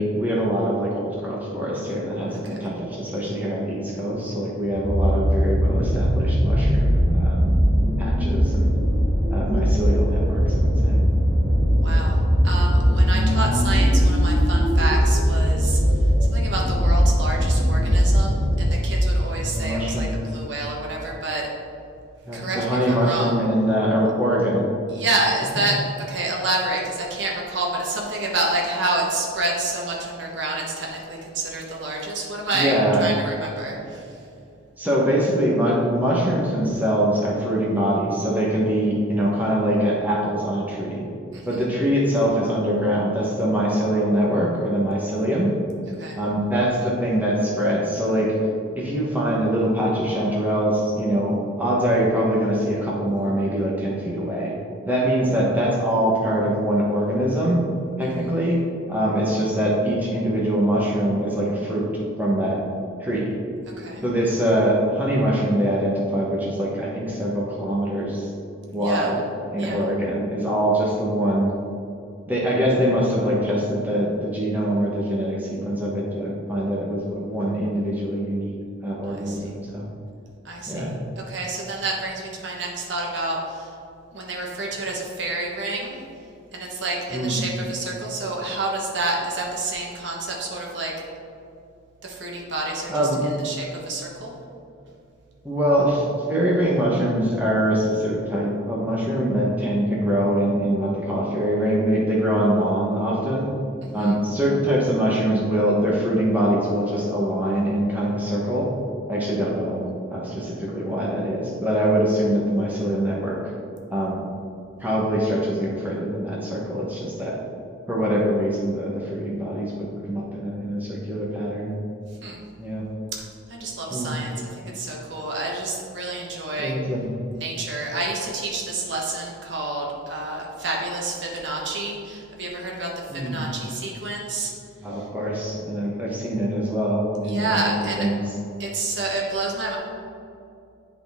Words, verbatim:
We have a lot of, like, old-growth forest here that has good temperatures, especially here on the East Coast, so, like, we have a lot of very well-established mushroom, um, patches and, uh, mycelial networks, I would say. Wow. Um, when I taught science, one of my fun facts was something about the world's largest organism, and the kids would always say it was like a blue whale or whatever, but Yeah, the correct me if honey I'm mushroom wrong. in, uh, Oregon. Yeah, is that, okay, elaborate, because I can't recall, but it's something about like how it spreads so much underground, it's technically considered the largest. What am I trying to Yeah. remember? So basically, mu- mushrooms themselves have fruiting bodies, so they can be, you know, kind of like uh, apples on a tree. But the tree itself is underground. That's the mycelial network or the mycelium. Okay. Um, that's the thing that spreads. So, like, if you find a little patch of chanterelles, you know, odds are you're probably going to see a couple more, maybe like ten feet away. That means that that's all part of one organism, Hmm. technically. Um, it's just that each individual mushroom is like a fruit from that tree. Okay. So this uh, honey mushroom they identified, which is like I think several kilometers Yeah. wide in Yeah. Oregon, is all just the one. They I guess they must have like tested the the genome or the genetic sequence of it to find that it was w- one individually unique uh, I see. organism. So I yeah, see. Okay, so then that brings me to my next thought about when they refer to it as a fairy ring, and it's like in the mm. shape of a circle. So how does that, is that the same concept, sort of like the fruiting bodies are just in Um, the shape of a circle? well, fairy ring mushrooms are a specific type of mushroom that tend to grow in, in what they call a fairy ring. They, they grow on lawns often. Um, Mm-hmm. certain types of mushrooms will, their fruiting bodies will just align in kind of a circle. I actually don't know uh, specifically why that is, but I would assume that the mycelial network um, probably stretches even further than that circle. It's just that for whatever reason, the, the fruiting bodies would come up in a, in a circular pattern. Hmm. Yeah. I just love Mm, science. I think it's so cool. I just really me enjoy too. nature. I used to teach this lesson called uh, Fabulous Fibonacci. Have you ever heard about the Mm. Fibonacci sequence? Of course, and I've, I've seen it as well in uh, Yeah, in and things. it's so, it blows my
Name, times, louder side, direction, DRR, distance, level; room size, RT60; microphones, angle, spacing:
voice 1, 0.0-7.5 8.0-8.7 9.3-11.0 13.2-13.4 19.4-20.1 22.3-24.6 32.5-33.0 34.8-41.0 41.4-45.5 46.1-48.3 48.7-54.5 54.8-57.6 58.0-58.6 58.9-61.9 62.2-62.6 63.0-63.3 64.0-68.3 68.7-69.2 69.5-71.5 72.3-78.5 78.8-79.9 80.7-80.9 87.1-87.4 92.9-93.2 95.4-103.5 103.9-108.7 109.1-113.4 113.9-114.1 114.8-117.4 117.9-121.7 122.6-122.9 123.9-124.1 126.6-127.1 133.1-133.4 134.8-138.2, equal, 10° right, -5 dB, 1.0 m, -23 dB
The Magnetic Field, 4.6-20.2 21.0-21.1, equal, 35° right, 1.3 m, -20 dB
voice 2, 11.8-12.2 12.4-15.8 16.3-21.5 22.3-23.3 24.9-25.8 26.1-34.0 41.3-41.6 46.0-46.2 58.0-58.3 63.8-64.0 68.7-69.1 69.6-69.8 79.1-79.5 80.4-80.9 81.3-83.7 84.1-86.0 86.5-90.9 92.0-93.1 93.4-94.3 103.8-104.1 122.2-122.4 123.5-126.8 127.3-134.5 134.9-135.0 137.2-138.1 138.6-139.8, right 2 dB, 60° right, -2 dB, 1.1 m, -28 dB
10.5 x 4.0 x 3.6 m, 2.6 s
head